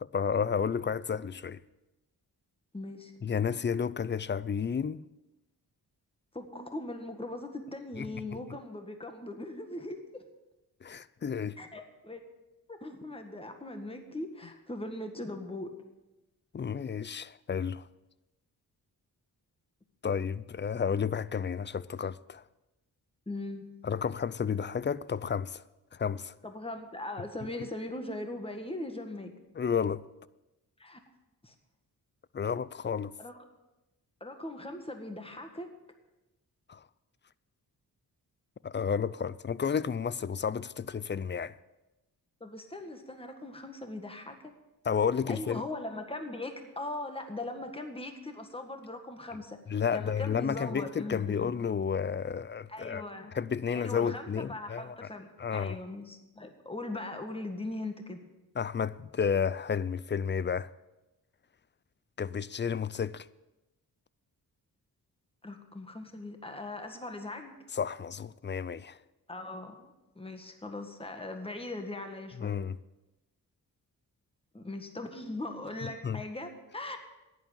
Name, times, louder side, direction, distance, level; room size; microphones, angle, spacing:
voice 1, 0.0-1.6 3.2-5.0 8.0-8.1 8.3-8.4 10.8-11.6 16.5-17.9 20.0-22.4 23.8-25.6 25.9-26.3 29.6-30.1 32.3-33.1 36.7-36.8 38.6-41.6 44.8-45.6 49.7-53.0 53.3-54.9 55.4-55.8 58.6-60.7 62.2-63.3 67.7-69.0 72.4-72.8 75.8-76.2, left 7 dB, 30° left, 0.4 m, -31 dB
voice 2, 2.7-3.1 6.3-10.2 11.6-12.2 12.7-15.7 23.3-23.7 26.4-29.3 30.8-31.0 31.4-31.5 33.2-33.3 34.2-35.7 42.4-44.5 45.3-49.6 49.9-51.5 52.7-53.3 53.7-58.2 65.4-67.5 69.3-72.6 74.5-77.0, left 2 dB, 15° left, 1.8 m, -40 dB
11.0 x 9.0 x 7.1 m
cardioid pair, 60°, 38 cm